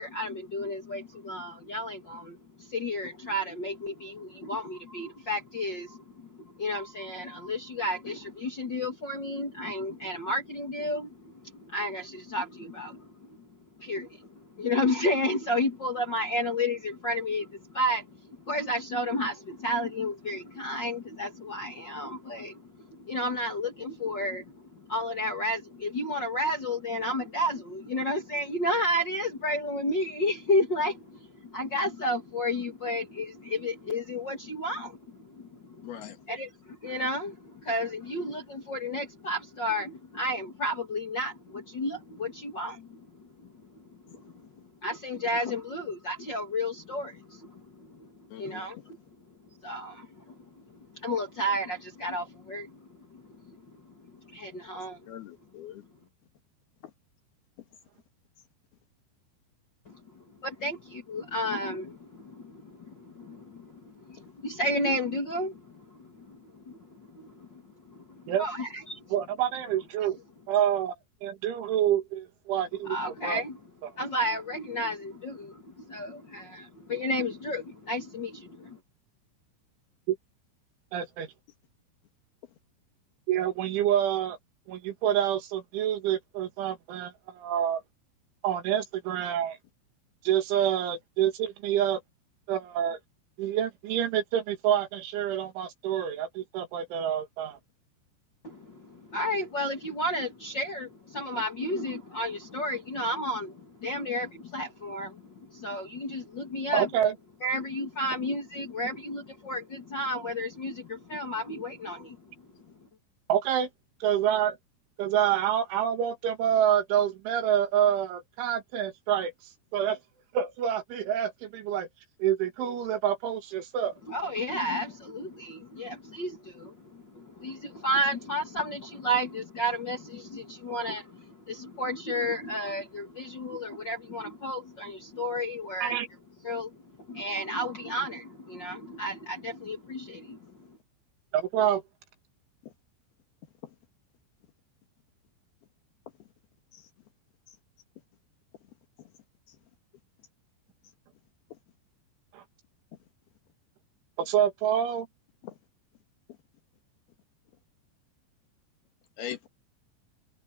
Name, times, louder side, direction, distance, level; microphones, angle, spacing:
voice 1, 0.0-13.5 13.8-14.3 14.5-22.6 22.9-43.0 44.1-44.3 44.8-48.1 48.4-48.8 49.6-50.4 51.0-52.8 53.1-53.6 54.2-55.0 59.8-60.0 60.4-67.6 67.9-69.0 72.9-73.6 74.0-78.8 98.4-106.9 107.4-112.2 124.1-136.0 136.4-136.8 137.1-140.4, left 1 dB, 40° left, 1.6 m, -32 dB
voice 2, 35.8-36.2 48.3-48.7 55.1-55.8 143.6-143.7 146.7-146.8 155.4-155.5 159.2-159.5, left 10 dB, 65° left, 3.3 m, -40 dB
voice 3, 69.1-70.2 70.5-70.9 71.2-73.0 73.2-73.4 80.1-80.2 80.9-81.3 83.3-84.4 84.7-87.8 88.4-89.6 90.3-92.0 92.5-93.0 93.4-97.6 106.7-107.2 113.3-113.7 114.0-114.6 115.0-119.3 119.7-120.0 120.3-121.9 122.2-123.9 135.8-136.1 141.3-141.8 152.3-152.4 154.2-155.1, right 10 dB, 90° right, 4.7 m, -27 dB
omnidirectional pair, 5.3 m